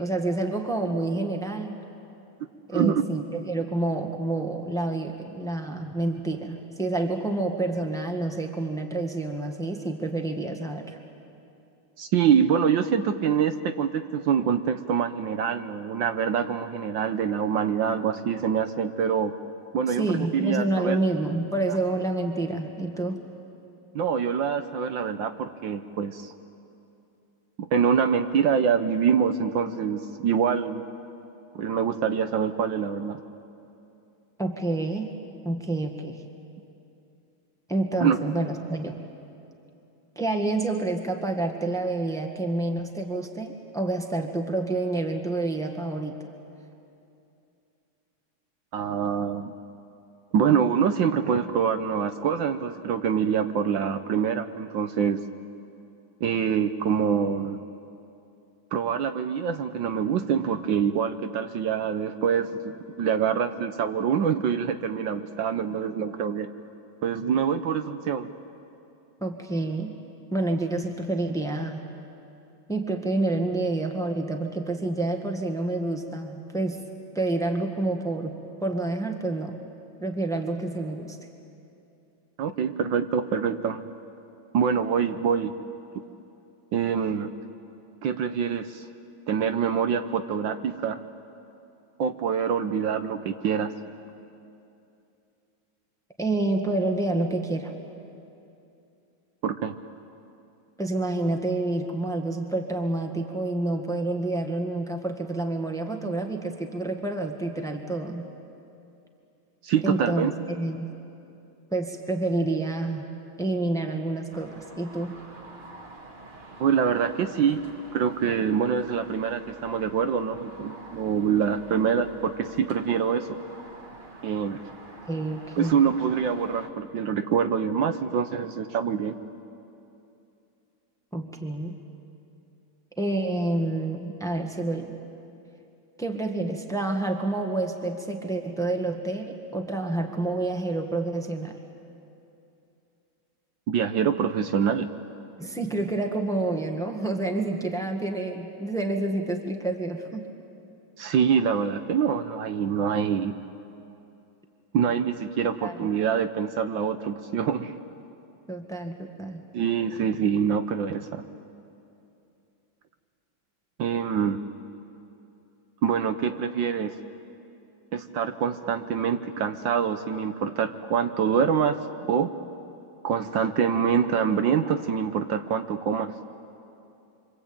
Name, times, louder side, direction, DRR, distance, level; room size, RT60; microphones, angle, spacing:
voice 1, 0.0-1.8 2.7-11.0 19.9-23.2 34.4-35.1 35.4-36.2 37.7-39.1 40.1-46.2 69.2-69.9 70.3-71.8 72.7-76.8 77.1-78.3 78.6-79.6 80.0-81.2 96.2-97.7 100.8-108.3 109.8-110.9 111.7-113.1 113.4-115.1 125.1-125.8 131.1-131.8 133.0-135.0 136.0-141.6 145.4-150.2 155.6-155.9 158.5-159.4, right 2 dB, ahead, 3 dB, 1.5 m, -28 dB
voice 2, 2.7-3.0 12.0-19.3 19.7-21.0 23.9-26.3 27.6-30.8 31.5-33.2 38.0-38.2 48.7-49.5 50.3-55.2 56.2-57.6 58.7-66.5 67.0-68.3 82.4-83.9 84.5-85.5 85.9-86.0 86.7-87.3 88.0-88.9 89.3-91.0 92.0-93.7 99.4-99.7 109.6-110.3 116.6-117.6 117.9-123.4 124.2-124.6 125.6-129.2 143.7-144.9 151.0-153.3 154.7-157.7 159.5-161.2 163.8-164.4 165.8-167.0 167.9-171.8 172.1-172.3 173.0-176.1, right 7 dB, 70° right, 8 dB, 1.5 m, -25 dB
sound 1, 114.3-126.7, right 2 dB, 25° right, 1.5 m, -47 dB
26.0 x 25.5 x 8.9 m, 2.7 s
omnidirectional pair, 2.3 m